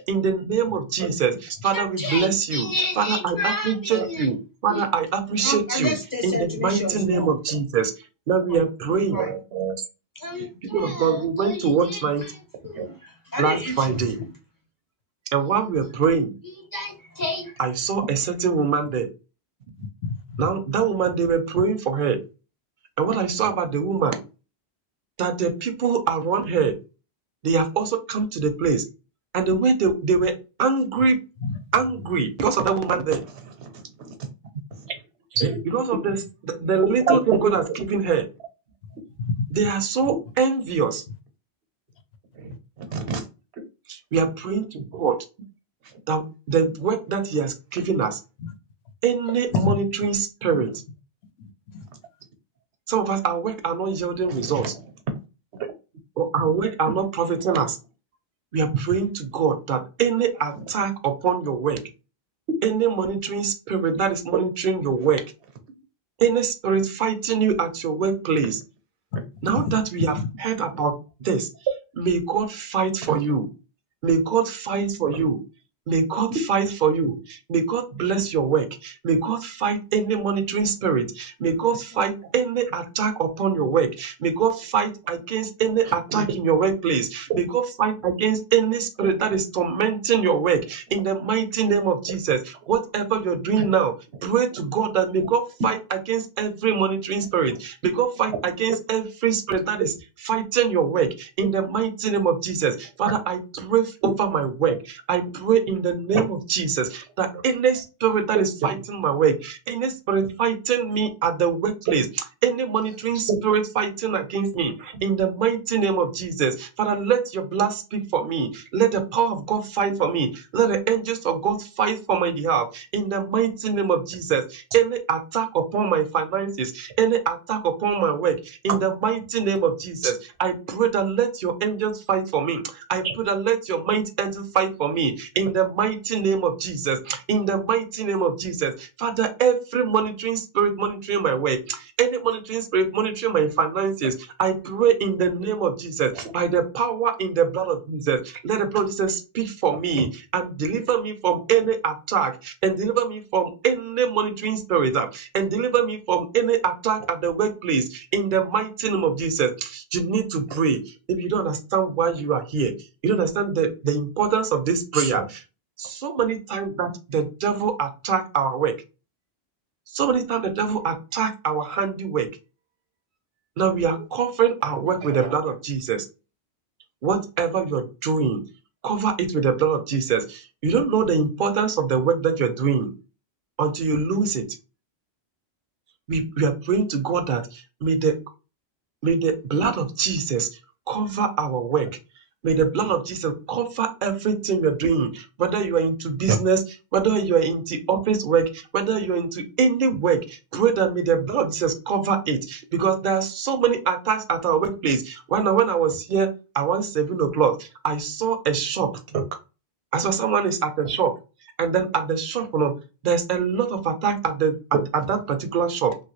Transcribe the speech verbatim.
In the name of Jesus, Father, we bless you. Father, I appreciate you. Father, I appreciate you in the mighty name of Jesus. Now we are praying. People of God, we went to watch night last Friday. And while we were praying, I saw a certain woman there. Now, that woman, they were praying for her. And what I saw about the woman, that the people around her, they have also come to the place. And the way they, they were angry, angry because of that woman there. Because of this, the, the little thing God has given her. They are so envious. We are praying to God that the work that He has given us, any monitoring spirit, some of us, our work are not yielding results, or our work are not profiting us. We are praying to God that any attack upon your work, any monitoring spirit that is monitoring your work, any spirit fighting you at your workplace, now that we have heard about this, may God fight for you. May God fight for you. May God fight for you. May God bless your work. May God fight any monitoring spirit. May God fight any attack upon your work. May God fight against any attack in your workplace. May God fight against any spirit that is tormenting your work. In the mighty name of Jesus, whatever you're doing now, pray to God that may God fight against every monitoring spirit. May God fight against every spirit that is fighting your work. In the mighty name of Jesus, Father, I pray over my work. I pray in the name of Jesus that any spirit that is fighting my work, any spirit fighting me at the workplace, any monitoring spirit fighting against me, in the mighty name of Jesus, Father, let your blood speak for me. Let the power of God fight for me. Let the angels of God fight for my behalf. In the mighty name of Jesus, any attack upon my finances, any attack upon my work, in the mighty name of Jesus, I pray that let your angels fight for me. I pray that let your mighty angel fight for me. In the mighty name of Jesus, in the mighty name of Jesus, Father, every monitoring spirit monitoring my work, any monitoring spirit monitoring my finances, I pray in the name of Jesus, by the power in the blood of Jesus, let the blood of Jesus speak for me and deliver me from any attack, and deliver me from any monitoring spirit, and deliver me from any attack at the workplace. In the mighty name of Jesus, you need to pray. If you don't understand why you are here, you don't understand the, the importance of this prayer. So many times that the devil attack our work. So many times the devil attack our handiwork. Now we are covering our work with the blood of Jesus. Whatever you're doing, cover it with the blood of Jesus. You don't know the importance of the work that you're doing until you lose it. We, we are praying to God that may the, may the blood of Jesus cover our work. May the blood of Jesus cover everything you're doing, whether you are into business, whether you are into office work, whether you are into any work. Pray that may the blood of Jesus cover it, because there are so many attacks at our workplace. When I, when I was here around seven o'clock, I saw a shop. I saw someone is at the shop, and then at the shop, you know, there's a lot of attack at the at, at that particular shop.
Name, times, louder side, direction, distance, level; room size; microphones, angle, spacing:
voice 1, 0.0-1.4 1.6-2.7 3.0-4.4 4.6-6.0 6.2-7.9 8.3-9.2 10.6-12.3 13.4-14.2 15.3-16.3 17.6-19.1 20.4-22.2 23.0-24.2 25.2-26.8 27.4-28.8 29.3-31.2 31.7-33.2 35.4-38.3 39.5-41.0 44.1-45.2 46.1-48.2 49.0-50.7 52.9-54.7 56.2-57.8 58.5-61.8 62.6-65.2 66.2-68.6 69.4-71.5 72.0-73.5 74.0-75.4 75.9-92.4 92.7-93.9 94.2-99.9 100.3-112.1 112.4-160.8 161.1-162.7 163.0-165.4 165.8-168.8 169.9-172.3 173.6-176.1 177.0-178.4 178.8-182.9 183.6-184.5 186.1-188.2 189.0-190.5 190.9-192.0 192.4-196.6 196.9-208.9 209.9-211.2 211.6-216.0, right 6 dB, 55° right, 0.7 m, -23 dB
voice 2, 1.7-4.3 4.7-4.9 5.4-7.4 8.5-8.6 9.1-9.3 10.2-14.3 16.4-17.6, left 1 dB, 20° left, 0.8 m, -30 dB
voice 3, 9.2-9.8 12.7-12.8 33.4-34.1 34.7-34.9 35.3-35.6 37.1-37.6 42.3-43.3 45.8-45.9 54.3-54.7 55.5-55.7 73.1-73.2 75.1-75.2 85.8-86.3 93.6-93.7 95.6-95.7 98.7-98.8 99.8-99.9 103.0-103.1 106.1-106.2 108.6-108.8 113.3-113.4 130.0-130.1 133.0-133.1 146.1-146.2 164.9-165.3 196.3-196.4 209.1-209.2, right 6 dB, 80° right, 1.0 m, -26 dB
voice 4, 19.8-20.5 31.4-31.6 39.2-39.5 48.4-48.5 49.5-49.7 51.4-51.9 69.1-69.2 69.5-70.3, left 4 dB, 75° left, 0.8 m, -27 dB
3.0 x 2.3 x 3.0 m
omnidirectional pair, 1.1 m